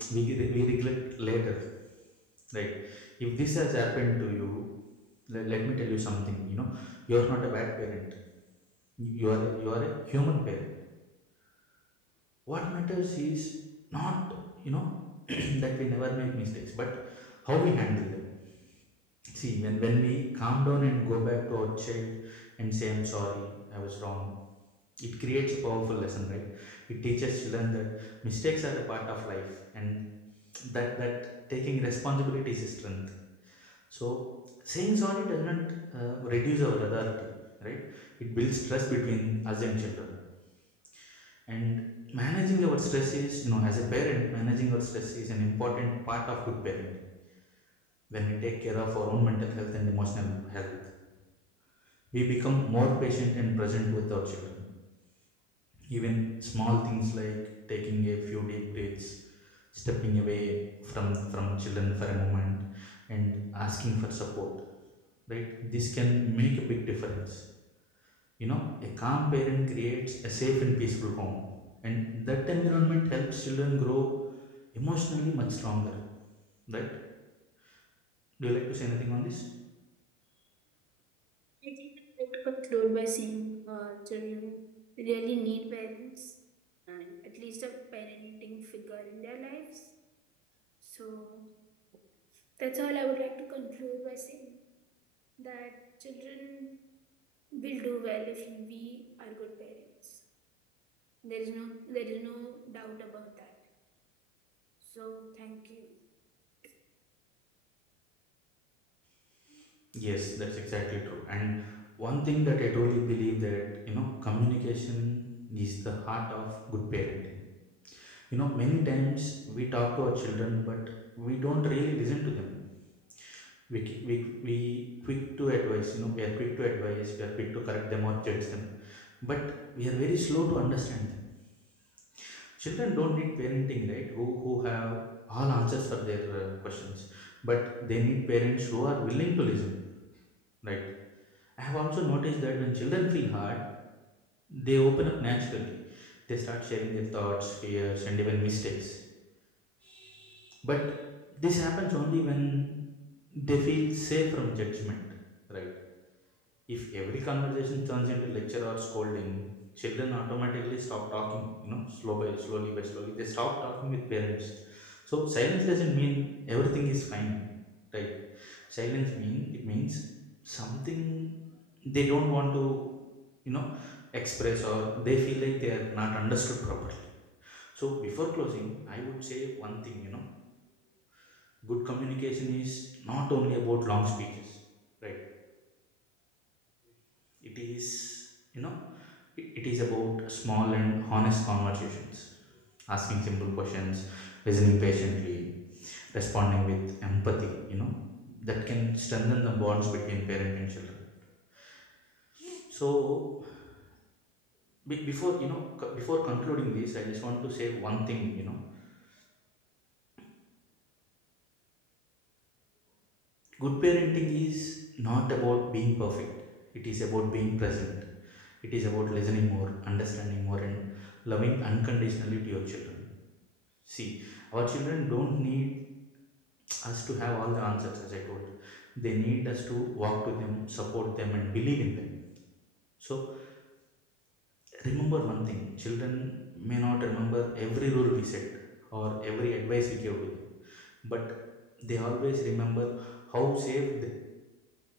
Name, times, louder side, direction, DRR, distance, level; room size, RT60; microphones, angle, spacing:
voice 1, 0.1-1.6 2.5-4.7 5.3-8.1 9.0-10.7 12.5-13.5 13.9-14.2 14.6-14.8 15.3-18.2 19.2-24.3 25.0-30.0 30.6-31.1 31.5-33.0 33.5-34.2 34.6-35.6 35.9-37.3 37.6-40.2 40.9-41.8 42.1-46.9 48.1-50.8 52.1-54.6 55.8-57.4 57.7-59.1 59.8-60.5 60.8-64.5 65.3-67.4 68.4-68.6 69.0-71.4 71.8-74.1 74.7-75.9 76.7-76.9 78.4-79.4 109.5-109.7 109.9-117.4 117.9-120.8 121.2-122.6 123.2-129.4 129.8-131.2 132.1-135.0 135.3-139.8 140.6-140.8 141.6-143.6 144.5-149.0 149.8-151.0 151.4-152.8 153.3-155.0 155.5-155.7 156.7-159.4 159.8-167.5 167.9-168.1 168.3-170.0 170.4-171.3 171.8-172.8 173.5-177.0 177.4-180.2 181.2-181.3 181.6-184.6 185.0-185.2 187.4-188.3 188.5-192.3 192.9-197.9 198.2-201.0 201.5-201.9 202.3-203.7 204.8-208.6 213.6-216.3 216.8-217.9 218.2-223.1 223.9-225.8 226.7-232.1 233.0-233.5 234.8-238.4 238.9-240.3 240.6-241.2 241.8-244.1, left 1 dB, 5° left, -4 dB, 0.3 m, -31 dB
voice 2, 82.2-84.7 85.0-86.4 86.9-89.9 90.8-91.5 92.6-94.6 95.4-96.7 97.5-100.2 101.2-103.5 104.9-105.9, right 6 dB, 75° right, 7 dB, 0.5 m, -38 dB
3.2 x 3.0 x 2.7 m, 1.1 s
figure-of-eight pair, 85°, 38 cm